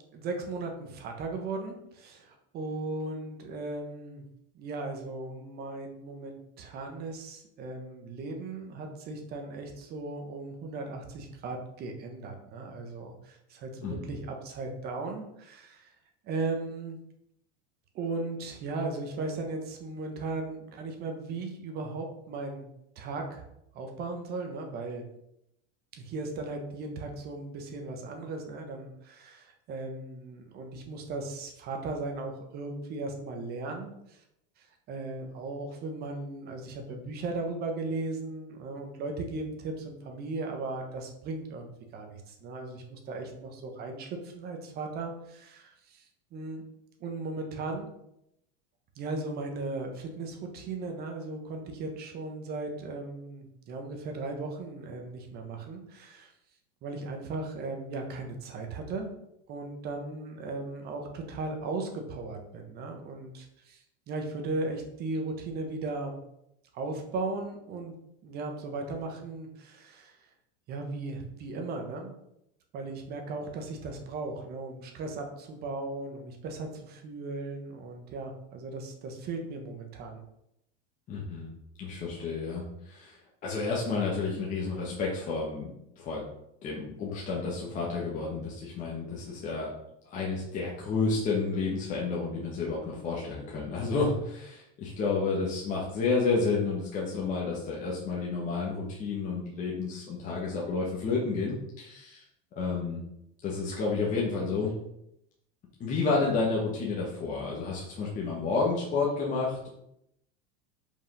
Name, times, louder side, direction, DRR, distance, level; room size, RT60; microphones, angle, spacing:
voice 1, 0.1-4.2 4.5-15.9 16.2-17.0 17.9-22.7 22.9-23.4 23.7-25.0 25.9-34.2 34.6-46.6 47.0-47.9 48.9-56.3 56.8-59.1 59.5-66.2 66.7-67.9 68.2-70.3 70.7-72.1 72.7-80.2, right 3 dB, 30° right, 3 dB, 1.3 m, -37 dB
voice 2, 13.8-14.1 81.1-81.5 81.8-83.2 83.4-85.7 86.0-86.2 86.6-89.7 90.0-102.2 102.6-103.0 103.4-104.7 105.8-109.7, left 4 dB, 25° left, -4 dB, 1.4 m, -30 dB
5.6 x 5.4 x 5.5 m, 0.80 s
supercardioid pair, 170°, 30 cm